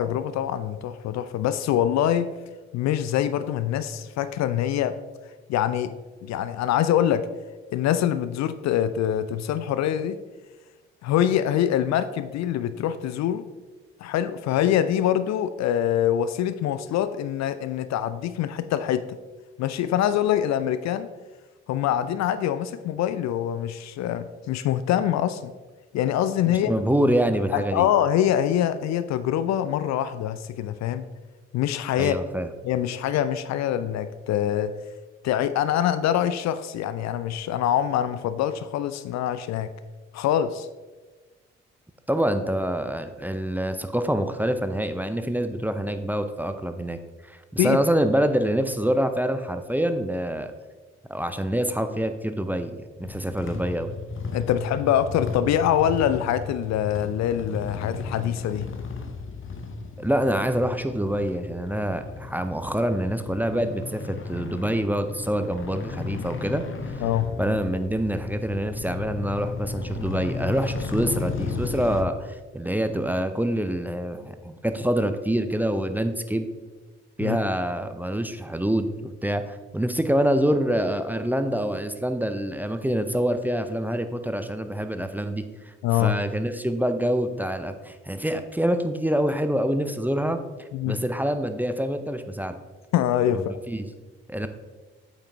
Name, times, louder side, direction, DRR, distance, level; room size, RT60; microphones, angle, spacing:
voice 1, 0.0-2.3 2.7-4.9 5.5-5.9 6.2-7.3 7.7-10.2 11.0-13.4 14.0-19.1 19.6-21.1 21.7-25.5 25.9-26.7 27.5-31.0 31.5-32.2 32.6-34.7 35.2-39.7 40.1-40.7 47.6-47.8 54.3-58.7 67.0-67.3 77.2-77.4 85.8-86.2 90.7-91.0 92.9-93.4, left 10 dB, 55° left, 12 dB, 0.5 m, -24 dB
voice 2, 26.5-27.9 31.9-32.5 42.1-47.0 47.3-50.5 51.1-52.7 53.0-53.9 60.0-66.6 67.4-76.5 77.2-85.7 86.0-92.6 93.3-93.9 94.3-94.5, right 1 dB, 5° right, 9 dB, 0.6 m, -26 dB
sound 1, 53.0-72.0, left 4 dB, 35° left, 0.9 m, -34 dB
8.5 x 5.3 x 3.4 m, 1.3 s
figure-of-eight pair, 40°, 34 cm